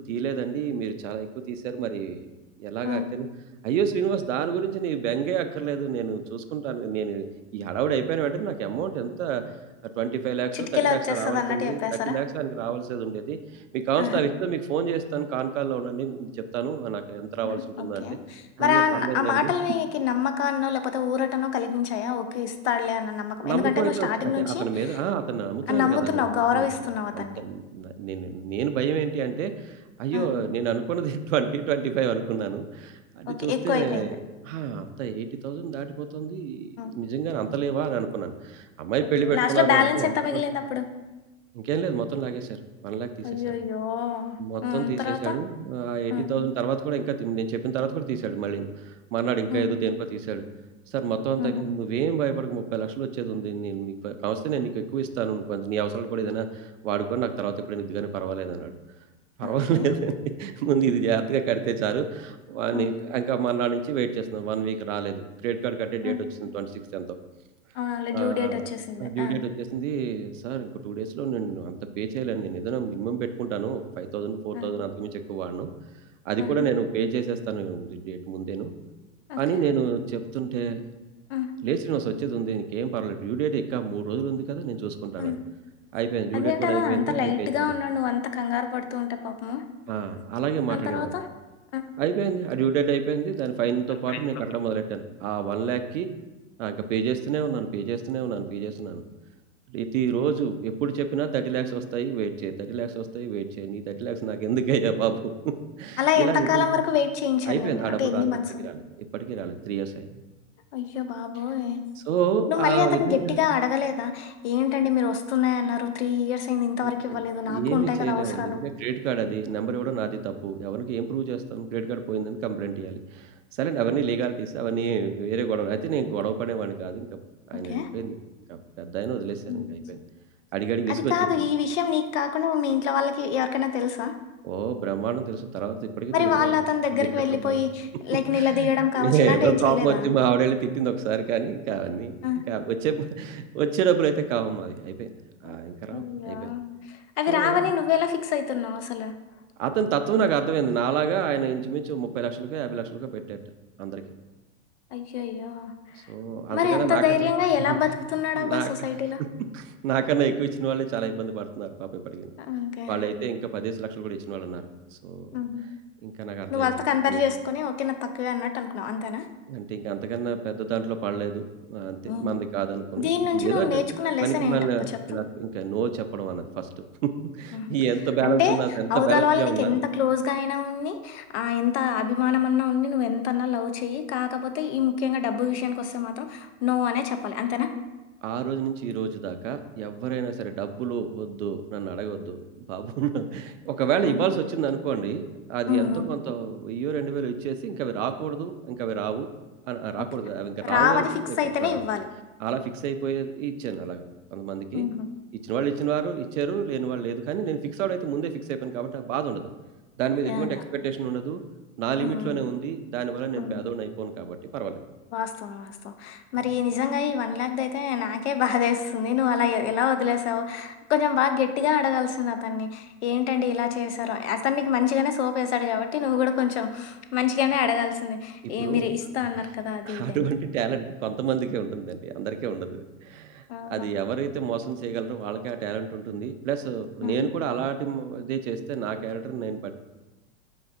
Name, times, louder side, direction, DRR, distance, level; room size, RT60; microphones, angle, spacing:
voice 1, 0.0-2.3 2.6-3.3 3.6-7.3 7.5-9.4 10.0-18.1 18.6-19.5 23.4-26.7 27.1-34.2 34.4-40.4 41.5-43.5 44.4-50.4 50.9-58.7 59.4-67.1 68.1-68.6 69.0-75.7 76.3-78.8 79.4-80.8 81.6-85.4 85.9-87.7 89.9-91.1 92.0-96.1 96.6-99.0 99.7-106.8 107.5-110.2 112.1-113.4 116.8-123.3 123.6-127.1 127.5-128.2 128.5-130.0 130.5-131.1 134.4-136.6 136.9-137.1 137.4-137.6 138.1-138.7 138.9-142.2 142.5-145.1 145.4-146.5 147.3-147.7 149.6-153.4 153.8-154.0 156.1-157.3 157.6-157.8 158.3-158.7 159.2-162.3 162.9-164.7 165.0-165.3 166.0-166.8 167.1-167.2 169.5-173.8 174.2-176.7 177.0-179.8 188.2-192.4 192.7-199.3 199.7-201.8 202.4-204.0 204.3-204.9 205.4-209.5 210.0-211.4 211.8-214.8 228.4-228.9 229.4-229.5 229.9-233.4 233.7-239.7, right 8 dB, 70° right, 9 dB, 0.5 m, -28 dB
voice 2, 10.5-12.2 14.0-14.2 17.4-25.0 25.7-27.4 30.1-30.3 33.3-34.2 36.8-36.9 39.3-40.9 43.2-44.4 44.6-45.4 46.1-46.3 49.5-49.8 51.4-51.6 59.4-59.9 62.7-62.9 66.0-66.2 67.8-69.4 74.5-74.7 76.4-76.7 79.3-79.6 81.3-81.5 85.2-85.4 86.3-89.6 90.7-91.2 91.7-91.8 94.1-94.2 106.0-108.6 110.7-111.8 112.5-118.6 127.5-127.9 129.5-129.7 130.9-134.2 136.1-140.1 142.2-142.4 145.4-145.6 145.9-149.1 154.9-155.7 156.5-159.2 162.4-163.0 165.3-165.6 166.5-169.2 172.1-172.4 173.0-174.6 177.5-177.7 178.2-178.6 178.9-187.7 194.0-194.2 195.7-196.1 200.6-202.0 204.7-205.1 210.2-210.6 212.0-212.4 213.3-213.6 215.1-230.2 233.5-233.9 237.0-237.3, left 9 dB, 60° left, 9 dB, 0.5 m, -26 dB
5.0 x 2.6 x 2.4 m, 1.1 s
hypercardioid pair, 120°, 39 cm